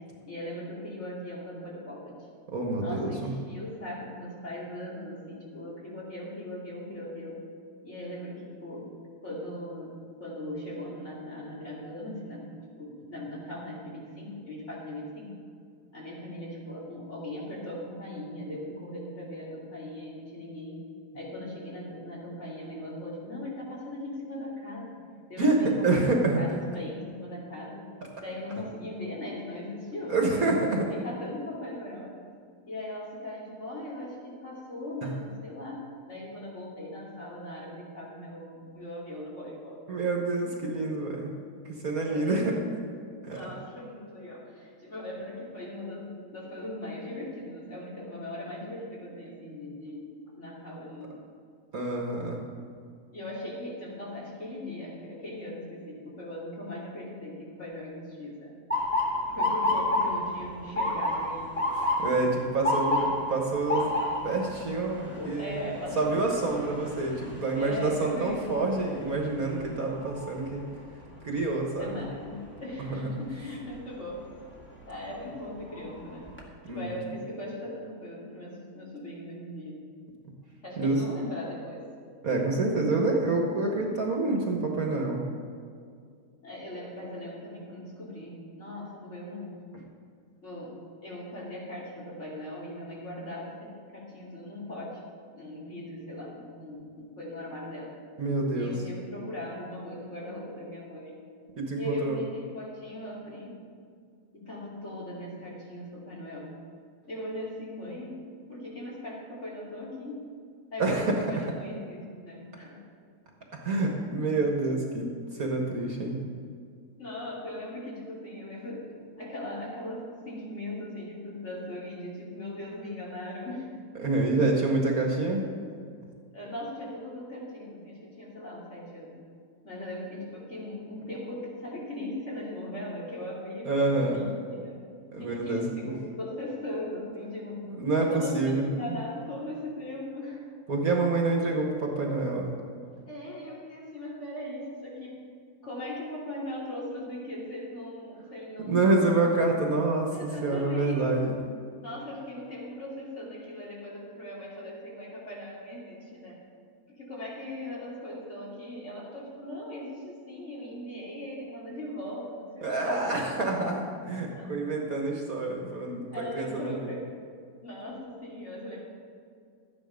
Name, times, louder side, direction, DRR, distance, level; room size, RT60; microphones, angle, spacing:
voice 1, 0.3-2.3 2.8-7.4 7.8-8.9 9.2-15.3 15.9-20.8 21.1-25.0 25.3-27.9 28.2-32.2 32.7-39.8 42.0-42.7 43.3-51.2 53.1-58.6 59.3-61.5 64.9-66.3 67.5-68.7 71.8-74.3 74.9-76.3 76.7-79.9 80.6-81.8 86.4-89.6 90.4-95.0 95.3-98.0 98.5-101.2 101.7-103.6 104.3-106.6 107.0-110.3 110.7-112.8 117.0-123.8 126.3-129.2 129.6-134.9 135.2-137.7 138.1-140.4 143.1-145.3 145.6-148.8 149.3-149.4 150.1-151.2 151.8-156.4 156.9-163.8 164.3-164.5 166.1-167.1 167.6-168.8, left 1 dB, 35° left, -6 dB, 3.1 m, -39 dB
voice 2, 2.5-3.3 25.4-26.4 30.1-30.9 35.0-35.1 39.9-41.3 41.6-42.5 43.2-43.5 51.7-52.4 61.7-63.9 64.2-65.6 66.0-70.6 71.2-72.0 72.9-73.1 76.6-76.9 80.8-81.0 82.2-85.2 98.2-98.7 101.6-102.2 110.8-111.2 113.5-115.1 115.4-116.2 124.0-125.5 133.6-134.2 135.1-135.9 137.6-139.0 140.7-142.5 148.7-150.1 150.4-151.3 162.6-166.9, right 2 dB, 50° right, 0 dB, 1.7 m, -27 dB
Motor vehicle (road) / Siren, 58.7-70.6 71.0-71.5 72.3-72.6 74.4-74.7 75.2-75.3 75.7-76.4, left 1 dB, 5° left, 1.7 m, -31 dB
13.5 x 9.9 x 5.2 m, 2.2 s
omnidirectional pair, 2.1 m